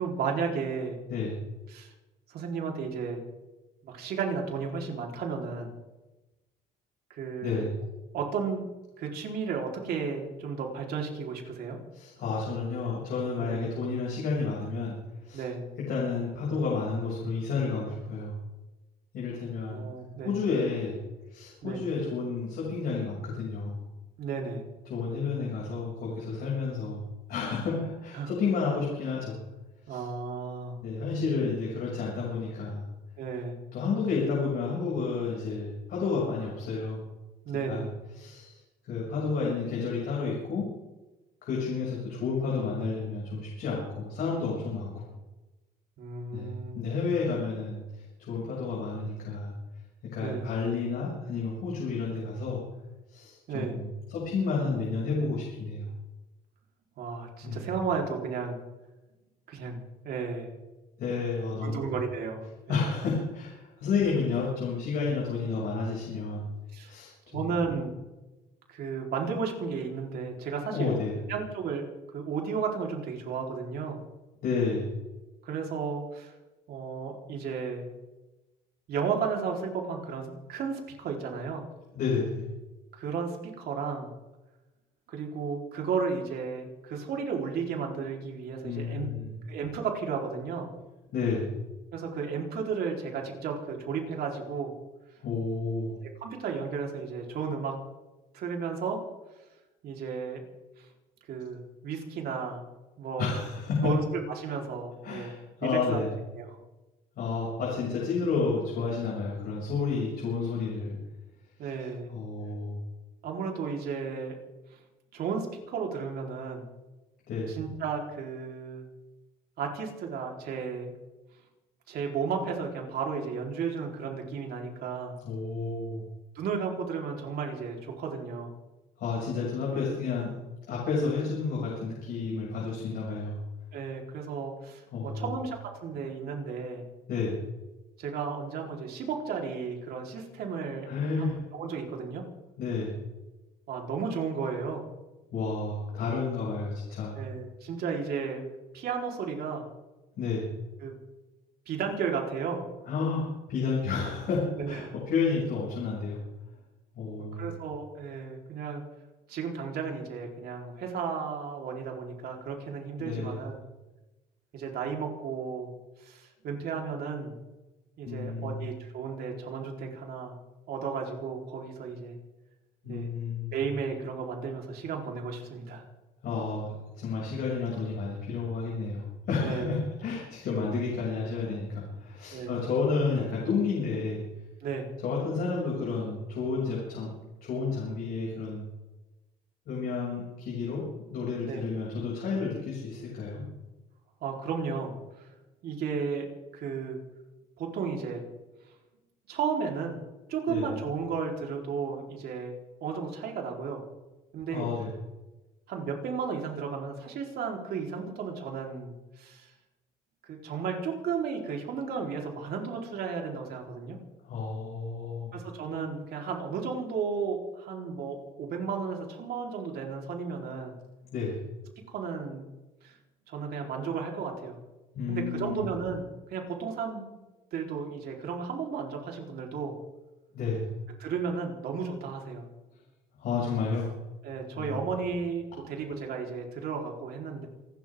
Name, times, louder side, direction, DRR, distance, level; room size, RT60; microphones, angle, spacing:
voice 1, 0.0-1.0 1.7-1.9 2.3-3.2 3.8-5.7 7.1-7.6 8.1-8.7 9.0-11.8 13.4-13.6 15.3-15.6 19.6-20.4 21.6-21.8 24.2-24.6 28.1-28.3 29.9-30.8 33.2-33.6 37.4-37.9 46.0-46.8 50.2-50.4 53.5-53.8 57.0-58.6 59.5-60.5 61.6-62.8 66.7-66.9 67.3-68.0 68.7-70.9 71.3-71.9 72.1-74.0 75.4-76.3 76.7-77.9 78.9-81.6 83.0-84.1 85.1-89.1 89.5-90.7 91.9-94.7 96.2-97.7 98.3-99.0 99.8-100.4 100.8-100.9 101.3-102.6 103.0-103.3 103.8-105.3 105.6-106.0 106.4-106.6 111.6-112.1 113.2-114.4 115.1-116.7 117.5-118.9 119.6-120.9 121.9-125.2 126.3-128.5 133.7-136.8 138.0-142.2 143.7-144.8 147.1-148.5 148.7-149.6 150.8-150.9 151.7-152.6 154.6-154.9 157.2-158.8 159.3-163.5 164.5-165.7 166.0-167.4 168.0-170.4 170.7-172.2 172.8-173.1 173.5-175.8 179.4-179.7 182.3-182.6 184.6-184.9 191.5-191.6 194.2-195.3 195.6-196.3 196.5-197.0 197.6-198.2 199.3-200.0 200.3-203.8 204.3-204.7 205.7-209.5 210.2-214.0 215.3-220.7 221.9-222.5 222.8-223.0 223.3-224.6 225.1-227.2 227.5-229.7 231.0-232.5 234.2-237.5, right 5 dB, 70° right, 1 dB, 4.3 m, -34 dB
voice 2, 11.9-14.9 15.2-15.4 15.9-18.3 19.1-19.9 20.2-21.0 21.3-23.8 24.9-27.0 27.3-29.4 29.9-30.0 30.8-32.8 33.7-37.0 37.7-37.8 38.2-40.7 41.4-45.1 46.3-49.5 50.1-52.6 53.1-55.9 57.4-57.7 61.0-61.8 62.7-66.5 66.8-67.5 70.7-71.1 74.4-74.9 82.0-82.5 88.6-89.3 91.1-91.5 95.2-95.9 103.2-103.9 105.0-106.1 107.2-111.0 112.1-112.8 117.3-117.5 125.2-126.0 129.0-130.3 130.7-133.4 134.9-135.4 137.1-137.4 140.8-141.4 142.6-142.9 145.3-147.2 150.2-150.4 152.9-156.2 157.0-157.5 163.0-163.4 168.0-168.7 172.8-173.5 176.2-184.2 185.0-187.1 187.4-188.6 189.7-190.8 191.1-193.4 200.5-200.7 204.5-204.9 214.3-215.4 221.1-221.4 224.9-225.7 230.3-230.6 233.2-233.9 234.5-234.8, left 4 dB, 65° left, -4 dB, 7.2 m, -31 dB
28.0 x 13.0 x 3.8 m, 1.1 s
cardioid pair, 110°, 17 cm